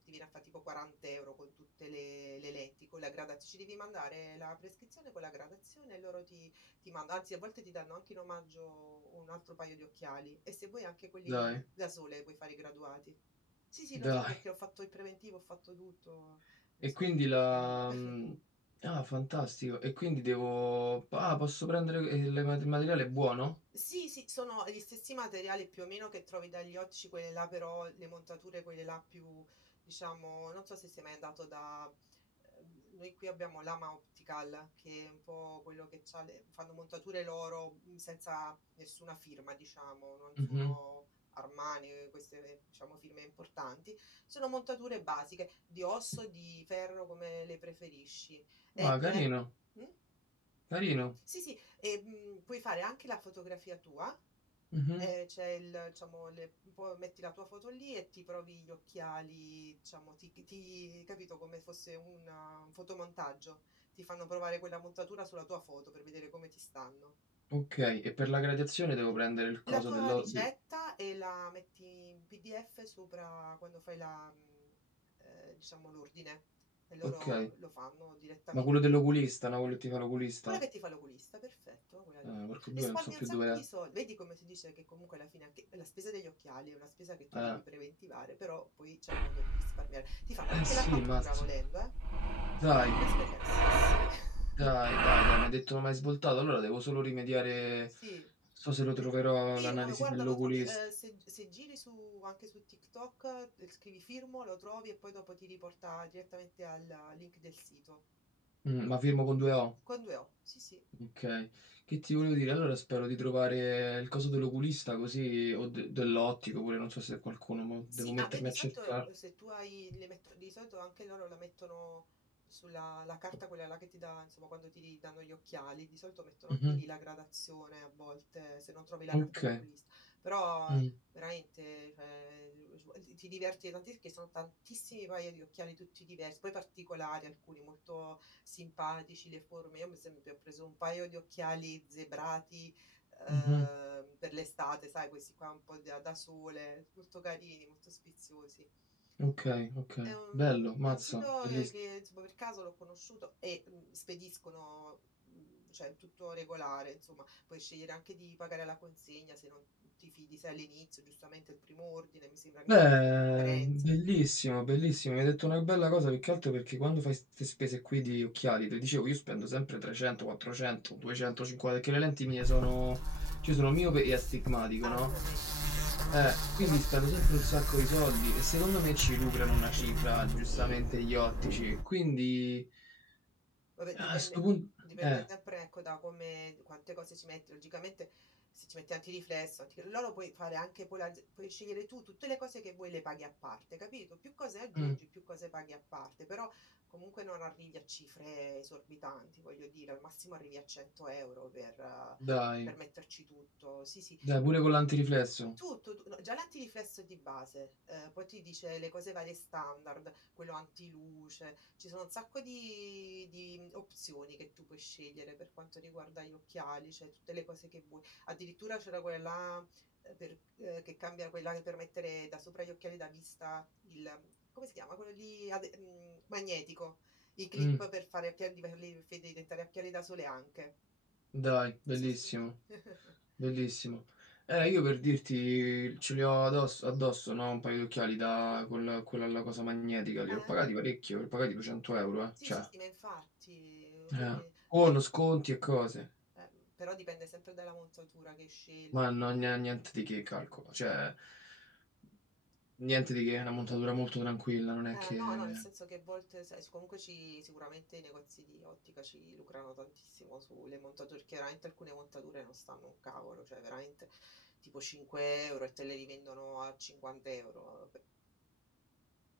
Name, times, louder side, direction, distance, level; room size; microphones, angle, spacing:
voice 1, 0.1-1.5 1.8-4.7 5.0-13.1 13.7-17.1 17.5-18.1 23.7-31.9 32.5-34.0 34.3-35.9 36.1-41.0 41.3-49.2 49.8-49.9 51.3-54.2 55.0-56.5 56.8-67.1 69.7-74.7 75.2-76.4 76.9-78.7 80.4-91.9 92.9-94.7 98.0-98.3 99.5-102.6 102.9-108.0 109.9-110.8 117.9-122.0 122.5-130.8 131.1-148.6 149.4-149.5 150.0-155.0 155.2-162.7 163.3-163.7 170.9-171.1 174.8-175.4 175.7-176.2 176.6-176.8 180.5-180.8 183.8-184.4 184.8-194.1 194.4-202.3 202.7-204.3 205.6-230.7 232.0-232.3 232.7-233.1 238.5-238.7 240.3-240.6 242.4-244.9 246.4-249.3 254.9-268.0, right 1 dB, 15° left, 1.1 m, -46 dB
voice 2, 11.3-11.6 13.9-14.4 16.8-18.3 18.8-23.6 40.4-40.8 48.8-49.4 50.7-51.1 54.7-55.1 67.5-70.4 77.0-77.5 78.5-80.6 82.2-83.0 83.2-83.6 87.3-87.6 90.5-91.2 92.6-93.0 94.6-98.1 98.6-100.8 108.6-109.7 111.0-119.0 126.5-126.8 129.1-129.6 130.7-130.9 143.3-143.7 149.2-151.7 162.7-175.1 176.1-183.0 183.9-184.6 185.0-185.2 194.8-194.9 202.2-202.7 204.2-205.6 227.6-227.8 231.3-232.5 233.4-242.7 244.1-244.4 244.7-246.1 248.9-251.7 252.8-255.6, left 1 dB, 30° left, 0.8 m, -33 dB
sound 1, 89.1-95.5, right 2 dB, 80° right, 0.5 m, -31 dB
sound 2, 172.4-181.8, equal, 15° right, 0.6 m, -33 dB
2.4 x 2.2 x 2.5 m
head